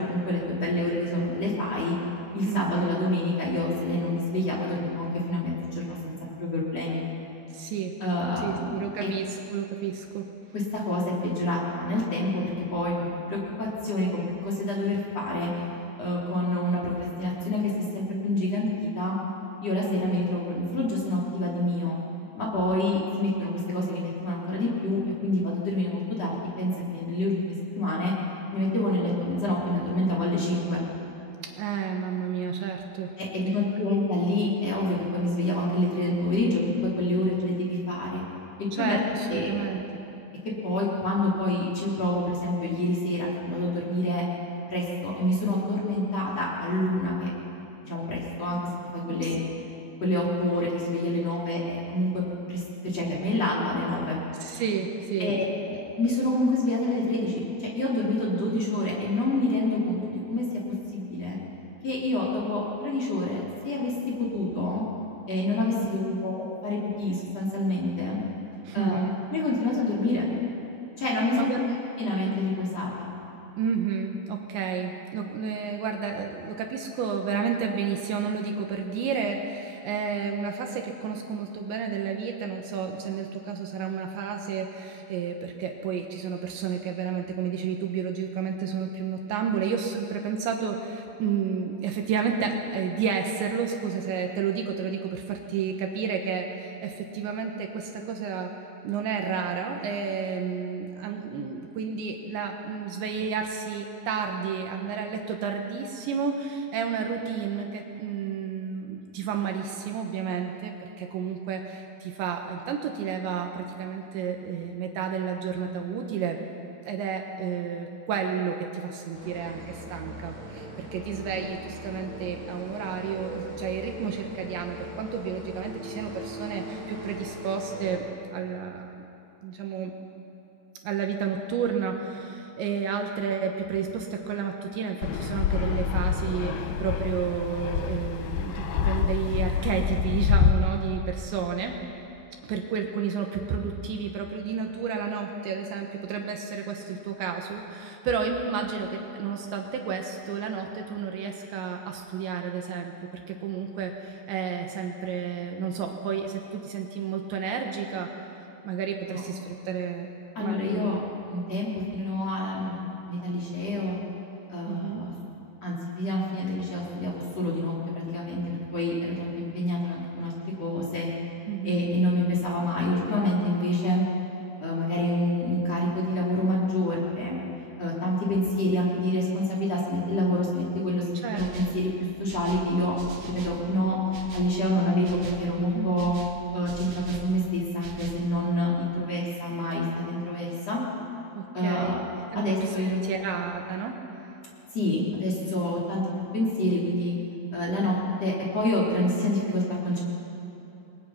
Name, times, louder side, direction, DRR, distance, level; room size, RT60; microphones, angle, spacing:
voice 1, 0.0-2.0 2.3-7.0 8.0-9.1 10.5-15.5 16.0-19.2 19.6-22.0 22.3-28.1 28.5-30.8 33.2-38.2 38.6-39.0 39.3-39.5 40.6-44.2 44.7-47.3 47.8-48.6 48.9-49.4 50.0-52.2 52.5-54.2 55.2-60.5 60.9-61.4 61.8-63.9 64.2-64.8 65.3-68.2 68.7-69.0 69.3-70.3 71.0-71.5 72.0-73.1 159.1-159.2 160.4-161.0 161.3-162.8 163.1-164.0 164.5-165.1 165.6-170.3 170.6-171.1 171.7-174.0 174.6-177.4 177.8-181.9 182.2-182.9 183.2-184.0 184.3-186.1 186.5-190.8 191.5-192.0 192.3-193.0 194.7-196.0 196.3-197.1 197.5-200.0, left 1 dB, 35° left, -4 dB, 3.9 m, -27 dB
voice 2, 2.5-3.0 7.5-7.9 8.4-10.2 19.8-20.1 31.6-33.1 38.7-39.8 49.1-49.2 54.4-55.3 65.8-66.3 68.7-69.2 71.3-71.6 73.6-98.5 98.8-116.4 116.8-128.0 128.3-129.1 129.4-129.9 130.8-141.7 142.4-152.9 153.3-158.1 158.6-160.1 160.4-161.0 164.7-165.0 171.5-171.9 181.2-181.7 185.7-186.2 191.4-192.0 192.3-194.0, right 7 dB, 70° right, 3 dB, 3.2 m, -31 dB
sound 1, 119.1-128.0, equal, 15° left, 6.5 m, -40 dB
Fixed-wing aircraft airplane, 135.0-140.5, left 7 dB, 80° left, 2.3 m, -26 dB
sound 2, 181.3-181.8 182.3-183.6 184.1-184.6 185.0-185.5 186.0-187.3 187.8-188.3, right 6 dB, 85° right, 1.5 m, -41 dB
28.5 x 21.5 x 5.8 m, 2.9 s
omnidirectional pair, 5.7 m